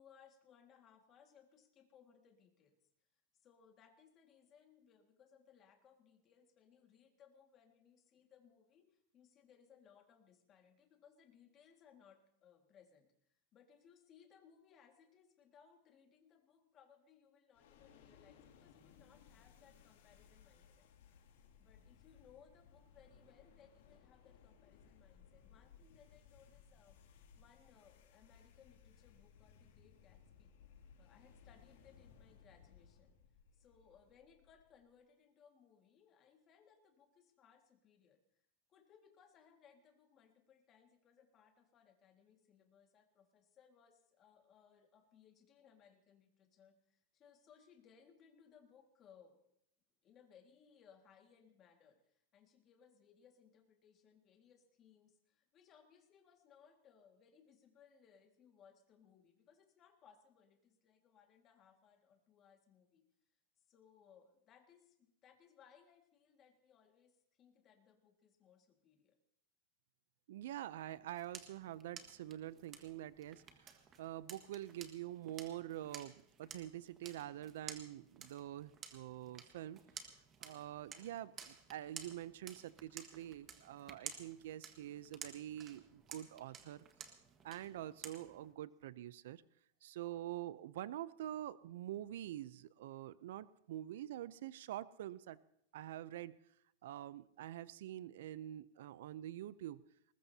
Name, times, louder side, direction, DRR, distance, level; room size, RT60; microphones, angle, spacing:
voice 1, 0.0-2.9 3.3-20.9 21.6-27.0 27.4-30.6 31.0-33.2 33.5-38.4 38.7-49.5 50.0-63.1 63.7-69.2, left 7 dB, 25° left, 4 dB, 1.8 m, -66 dB
sound 1, 17.5-34.9, left 7 dB, 65° left, 2.5 m, -64 dB
voice 2, 70.3-73.7 74.0-79.8 80.4-86.8 87.4-89.4 89.8-95.4 95.7-96.4 96.8-99.8, right 13 dB, 65° right, 18 dB, 0.5 m, -46 dB
sound 2, 70.8-88.5, right 7 dB, 20° right, 1.5 m, -54 dB
20.5 x 20.0 x 2.8 m, 0.76 s
supercardioid pair, 165°, 0 cm